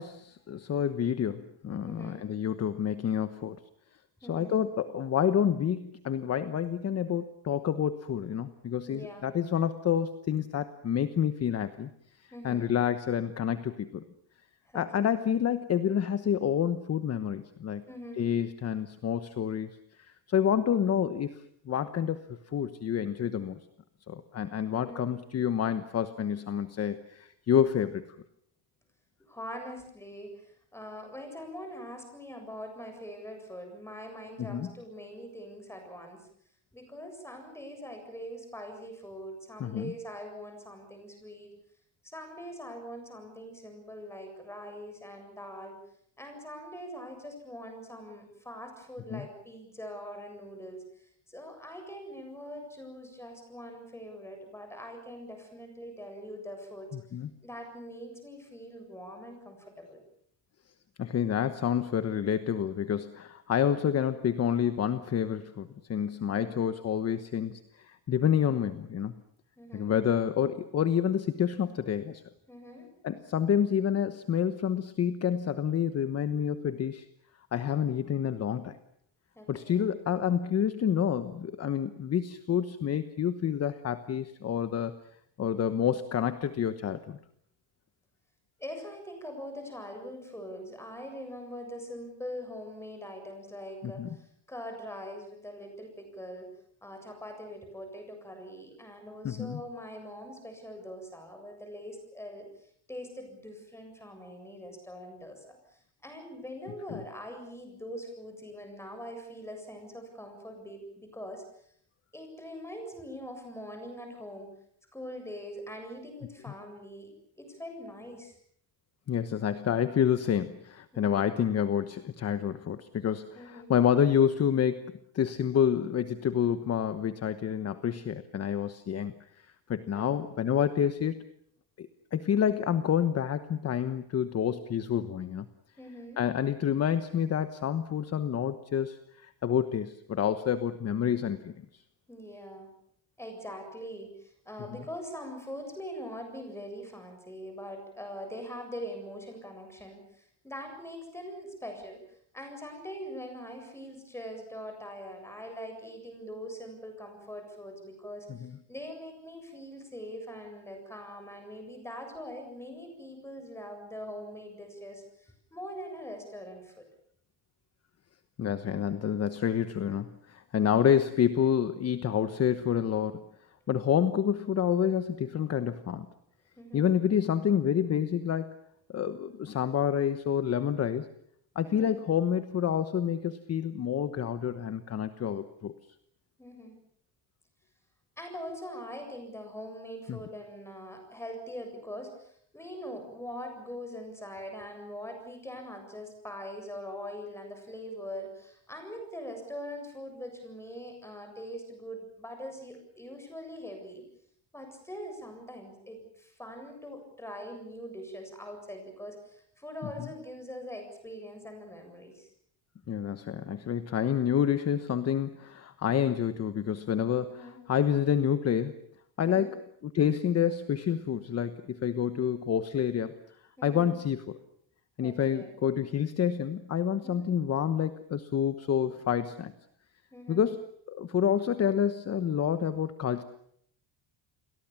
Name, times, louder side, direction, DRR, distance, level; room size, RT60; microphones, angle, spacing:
voice 1, 0.0-3.6 4.3-11.9 12.4-14.0 14.7-17.9 18.2-19.7 20.0-23.6 24.1-28.0 34.4-34.7 39.6-39.9 49.1-49.3 56.9-57.3 61.0-69.2 69.7-72.2 73.0-77.1 77.5-78.8 79.5-84.9 85.4-87.2 93.8-94.1 99.2-99.6 106.9-107.0 119.1-129.1 129.7-131.1 131.8-135.5 136.2-141.8 158.3-158.5 168.4-173.2 173.7-176.1 176.7-178.5 178.9-181.1 181.5-185.7 190.1-190.2 210.0-210.1 212.9-218.8 219.2-219.6 219.8-223.2 223.6-224.4 225.0-229.5 230.3-233.2, left 9 dB, 35° left, 12 dB, 1.2 m, -28 dB
voice 2, 1.9-2.2 4.2-4.6 8.9-9.3 12.3-12.7 14.7-15.2 17.9-18.3 24.7-25.1 29.2-36.3 36.7-41.5 42.0-45.8 46.2-57.0 57.4-60.0 69.6-69.9 72.5-72.9 79.4-79.9 88.6-96.5 96.8-111.4 112.1-114.5 114.9-118.4 120.9-121.3 123.3-123.7 130.0-130.3 135.8-136.2 142.1-142.7 143.2-152.0 152.3-166.8 176.6-176.9 181.6-182.0 186.4-186.8 188.2-204.0 204.5-212.3 217.3-217.6 219.2-219.5 223.6-223.9 225.0-225.5 227.0-227.3 230.1-230.4, equal, 5° left, 5 dB, 7.4 m, -43 dB
30.0 x 22.5 x 7.3 m, 0.66 s
cardioid pair, 165°, 44 cm